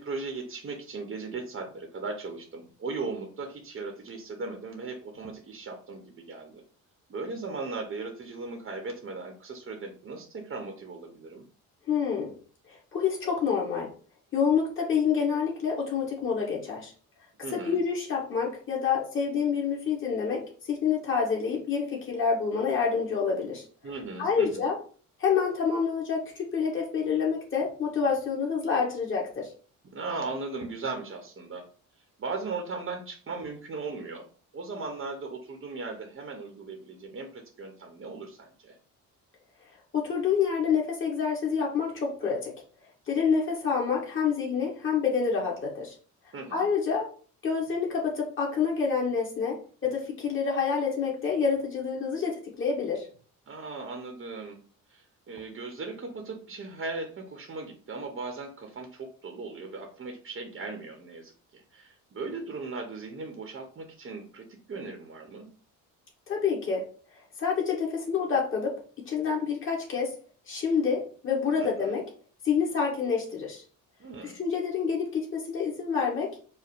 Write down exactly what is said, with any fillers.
projeye yetişmek için gece geç saatlere kadar çalıştım. O yoğunlukta hiç yaratıcı hissedemedim ve hep otomatik iş yaptım gibi geldi. Böyle zamanlarda yaratıcılığımı kaybetmeden kısa sürede nasıl tekrar motive olabilirim? Hmm, bu his çok normal. Yoğunlukta beyin genellikle otomatik moda geçer. Hı Kısa bir hı. yürüyüş yapmak ya da sevdiğin bir müziği dinlemek zihnini tazeleyip yeni fikirler bulmana yardımcı olabilir. Hı hı. Hı hı. Ayrıca hemen tamamlanacak küçük bir hedef belirlemek de motivasyonunu hızla artıracaktır. Aa, anladım, güzelmiş aslında. Bazen ortamdan çıkmam mümkün olmuyor. O zamanlarda oturduğum yerde hemen uygulayabileceğim en pratik yöntem ne olur sence? Oturduğun yerde nefes egzersizi yapmak çok pratik. Derin nefes almak hem zihni hem bedeni rahatlatır. Hı hı. Ayrıca gözlerini kapatıp aklına gelen nesne ya da fikirleri hayal etmek de yaratıcılığı hızlıca tetikleyebilir. Aa, anladım. Ee, gözleri kapatıp bir şey hayal etmek hoşuma gitti ama bazen kafam çok dolu oluyor ve aklıma hiçbir şey gelmiyor ne yazık ki. Böyle durumlarda zihnimi boşaltmak için pratik bir önerim var mı? Tabii ki. Sadece nefesine odaklanıp içinden birkaç kez şimdi ve Hı burada hı. demek zihni sakinleştirir. Hı. Düşüncelerin gelip gitmesine izin vermek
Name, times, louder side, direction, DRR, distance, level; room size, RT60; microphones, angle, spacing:
voice 1, 0.0-6.6 7.1-11.4 17.4-17.8 23.8-24.6 29.9-31.7 32.0-34.3 34.5-38.7 46.3-46.7 53.5-54.6 54.9-65.5 71.6-71.9 74.0-74.4, right 3 dB, 35° right, 3 dB, 0.9 m, -38 dB
voice 2, 11.9-12.3 12.7-13.9 14.3-16.9 17.5-23.6 24.2-24.8 25.2-29.5 39.9-42.5 43.1-45.9 46.5-47.1 47.4-53.1 66.3-66.8 67.4-70.1 70.5-72.0 72.4-73.6 74.2-76.4, left 6 dB, 35° left, -3 dB, 2.0 m, -27 dB
5.0 x 2.1 x 4.5 m, 0.41 s
cardioid pair, 120°, 34 cm